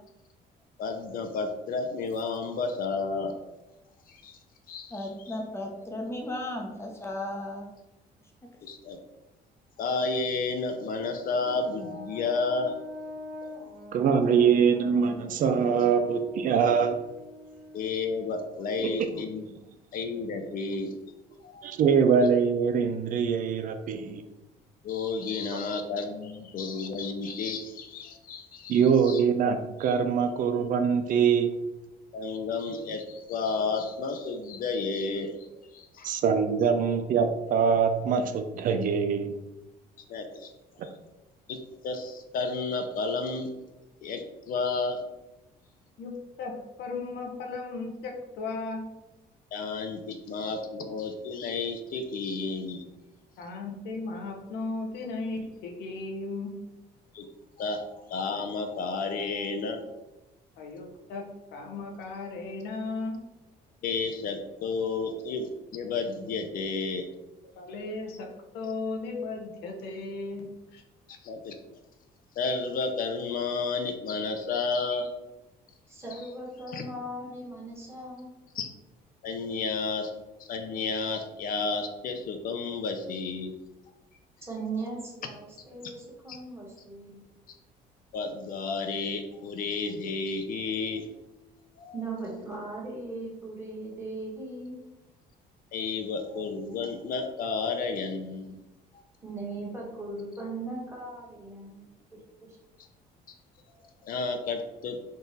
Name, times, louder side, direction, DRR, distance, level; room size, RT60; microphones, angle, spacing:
voice 1, 0.8-3.4 4.1-4.4 4.7-5.3 8.6-9.0 9.8-12.8 17.7-19.6 19.9-20.9 21.4-21.7 24.8-29.2 32.1-35.5 35.7-36.2 40.1-40.5 40.8-40.9 41.5-43.5 44.0-45.0 49.5-52.8 57.1-57.3 57.6-59.8 63.8-67.1 71.2-71.6 72.4-75.1 76.7-76.8 78.5-78.7 79.2-80.1 80.4-83.5 86.3-86.4 88.1-91.1 91.8-92.0 95.7-98.6 103.7-105.0, left 4 dB, 55° left, 6 dB, 0.5 m, -32 dB
voice 2, 4.9-7.7, left 1 dB, 15° left, 2 dB, 0.8 m, -35 dB
Brass instrument, 11.4-18.1, left 1 dB, 80° right, 0.9 m, -44 dB
voice 3, 13.9-17.0 21.6-24.2 28.7-31.5 36.0-39.3, right 6 dB, 55° right, 8 dB, 0.4 m, -23 dB
voice 4, 46.0-48.9 53.4-56.5 60.6-63.2 67.6-68.3 68.5-70.8, left 3 dB, 80° left, 2 dB, 0.8 m, -36 dB
voice 5, 75.9-78.3 84.4-87.2 91.9-94.8 99.2-101.9, right 2 dB, 15° right, -4 dB, 1.4 m, -38 dB
3.8 x 2.4 x 3.9 m, 1.0 s
cardioid pair, 110°, 17 cm